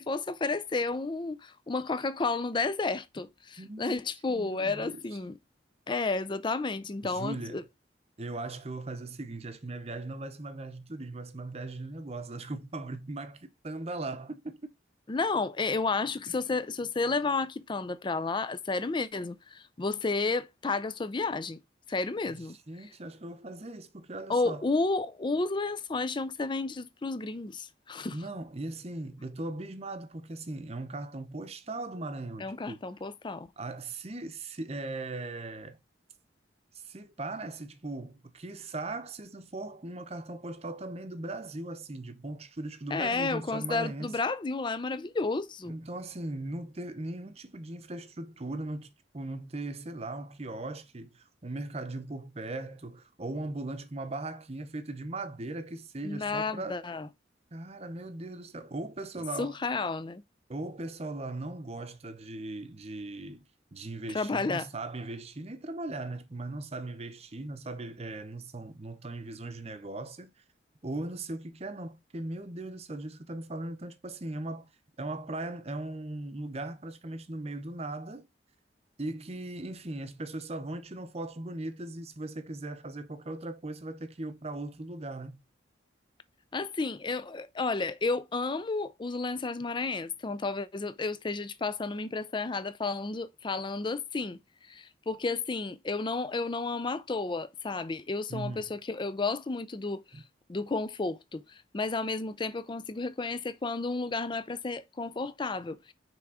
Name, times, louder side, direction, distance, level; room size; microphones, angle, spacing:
voice 1, 0.0-5.4 5.9-7.6 15.1-21.6 21.9-22.6 24.3-28.2 32.4-33.5 42.9-45.7 56.0-57.1 59.4-60.2 64.1-64.7 86.5-94.4 94.7-100.0 100.5-105.9, left 3 dB, 25° left, 0.4 m, -32 dB
voice 2, 3.6-4.0 4.3-5.0 7.0-7.7 8.2-14.7 16.3-16.4 22.7-24.6 28.1-32.8 33.6-35.8 36.7-44.2 45.6-56.9 57.5-59.5 60.5-63.4 63.7-70.3 70.8-74.7 75.0-78.3 79.0-85.4 98.3-98.7 100.1-100.2, right 2 dB, 35° right, 0.8 m, -38 dB
6.0 x 3.5 x 4.8 m
head